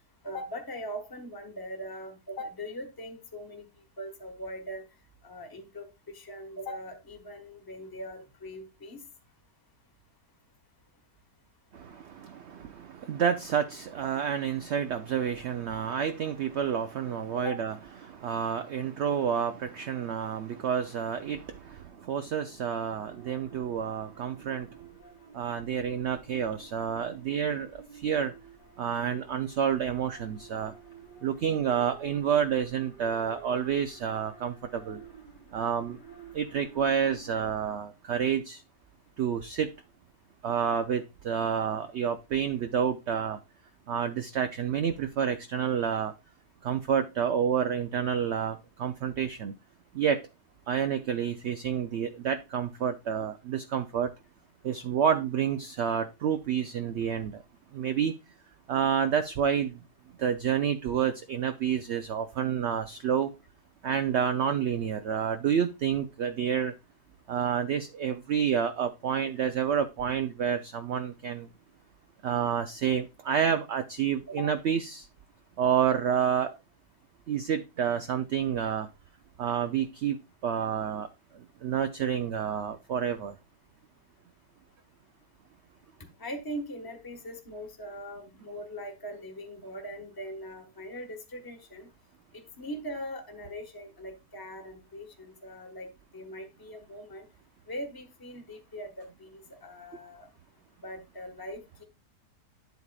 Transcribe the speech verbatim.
Uh, but I often wonder, uh, do you think so many people avoid uh, uh, interruptions uh, even when they are crave peace? That's such uh, an insight observation. Uh, I think people often avoid uh, uh, introspection uh, because uh, it forces uh, them to uh, confront uh, their inner chaos, uh, their fear, uh, and unsolved emotions. Uh, looking uh, inward isn't uh, always uh, comfortable. Um, it requires uh, courage to sit uh, with uh, your pain without uh, uh, distraction. Many prefer external uh, comfort uh, over internal uh, confrontation. Yet, ironically, facing the that comfort uh, discomfort is what brings uh, true peace in the end. Maybe uh, that's why the journey towards inner peace is often uh, slow and uh, non-linear. Uh, do you think there uh, there's every uh, a point there's ever a point where someone can uh, say I have achieved inner peace, or uh, is it uh, something uh, uh, we keep uh, nurturing uh, forever? I think inner peace is more, uh, more like a living garden than a final destination. It's need a, a narration like care and patience. Uh, like there might be a moment where we feel deeply at the peace, uh, but uh, life keeps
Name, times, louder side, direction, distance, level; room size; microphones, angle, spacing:
voice 1, 0.2-3.6 4.0-4.8 5.2-5.9 6.1-9.0 17.3-17.6 74.3-74.5 86.2-91.9 92.3-97.2 97.7-100.3 100.8-101.8, equal, 15° left, 1.3 m, -41 dB
voice 2, 11.7-17.7 18.0-24.8 25.3-28.3 28.8-30.7 31.2-35.0 35.5-36.0 36.3-38.6 39.2-39.7 40.4-43.4 43.9-46.1 46.6-49.5 49.9-50.3 50.7-54.1 54.6-57.4 57.7-58.1 58.7-59.8 60.2-63.3 63.8-66.7 67.3-71.5 72.2-75.1 75.6-76.5 77.3-78.9 79.4-81.1 81.3-83.4, right 8 dB, 65° right, 0.7 m, -29 dB
sound 1, 23.1-37.8, right 6 dB, 80° left, 2.7 m, -52 dB
9.8 x 8.1 x 2.3 m
omnidirectional pair, 1.7 m